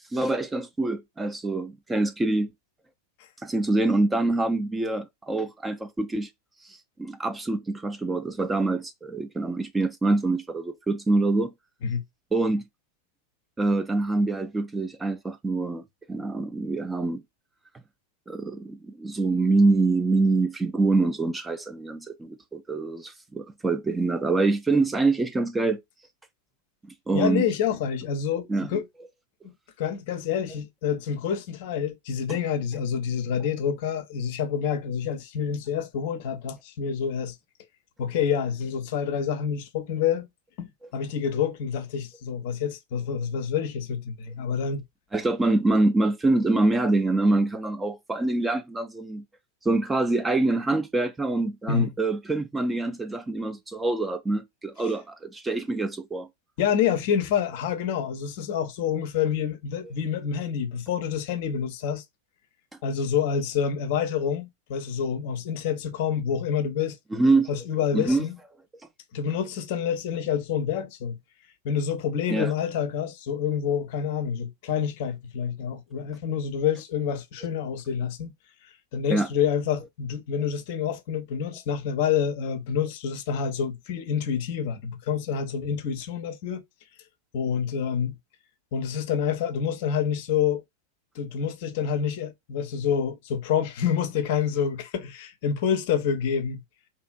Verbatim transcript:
War aber echt ganz cool, als so kleines Kiddie das Ding zu sehen. Und dann haben wir auch einfach wirklich einen absoluten Quatsch gebaut. Das war damals, äh, keine Ahnung, ich bin jetzt neunzehn und ich war da so vierzehn oder so. Mhm. Und äh, dann haben wir halt wirklich einfach nur, keine Ahnung, wir haben äh, so Mini, Mini-Figuren und so einen Scheiß an die ganze Zeit nur gedruckt. Also das ist voll behindert. Aber ich finde es eigentlich echt ganz geil. Und, ja, nee, ich auch eigentlich. Also ja. ganz, ganz ehrlich, äh, zum größten Teil, diese Dinger, diese, also diese drei D-Drucker, also ich habe gemerkt, also ich, als ich mir den zuerst geholt habe, dachte ich mir so erst, okay, ja, es sind so zwei, drei Sachen, die ich drucken will. Habe ich die gedruckt und dachte ich so, was jetzt, was, was, was will ich jetzt mit dem Ding? Aber dann... Ich glaube, man, man, man findet immer mehr Dinge, ne? Man kann dann auch, vor allen Dingen lernt man dann so einen, so einen quasi eigenen Handwerker und dann mhm. äh, pinnt man die ganze Zeit Sachen, die man so zu Hause hat, ne? Oder stelle ich mich jetzt so vor. Ja, nee, auf jeden Fall. Ha, genau. Also es ist auch so ungefähr wie, wie mit dem Handy. Bevor du das Handy benutzt hast, also so als ähm, Erweiterung, weißt du, so aufs Internet zu kommen, wo auch immer du bist, mhm. hast überall mhm. Wissen. Du benutzt es dann letztendlich als so ein Werkzeug. Wenn du so Probleme ja. im Alltag hast, so irgendwo, keine Ahnung, so Kleinigkeiten vielleicht auch, oder einfach nur so, du willst irgendwas schöner aussehen lassen, dann denkst ja. du dir einfach, du, wenn du das Ding oft genug benutzt, nach einer Weile äh, benutzt du das dann halt so viel intuitiver. Du bekommst dann halt so eine Intuition dafür und ähm, und es ist dann einfach, du musst dann halt nicht so, du, du musst dich dann halt nicht, weißt du, so, so prompten, du musst dir keinen so Impuls dafür geben,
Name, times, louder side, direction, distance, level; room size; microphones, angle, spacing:
voice 1, 0.1-2.5 3.4-6.3 6.6-11.5 12.3-12.6 13.6-17.2 18.3-25.8 27.1-27.4 28.5-28.7 32.3-32.4 45.1-49.2 49.6-56.3 67.1-67.5 67.9-68.2 72.3-72.5 79.1-79.3, right 2 dB, 10° right, 0.4 m, -25 dB
voice 2, 27.1-28.8 29.8-37.4 38.0-40.3 40.6-44.8 51.7-51.9 56.6-62.0 62.8-67.0 67.5-68.4 69.1-71.2 71.6-78.3 78.9-86.6 87.3-88.2 88.7-90.6 91.2-96.6, left 8 dB, 50° left, 0.5 m, -27 dB
2.7 x 2.5 x 2.3 m
figure-of-eight pair, 90°, 0 cm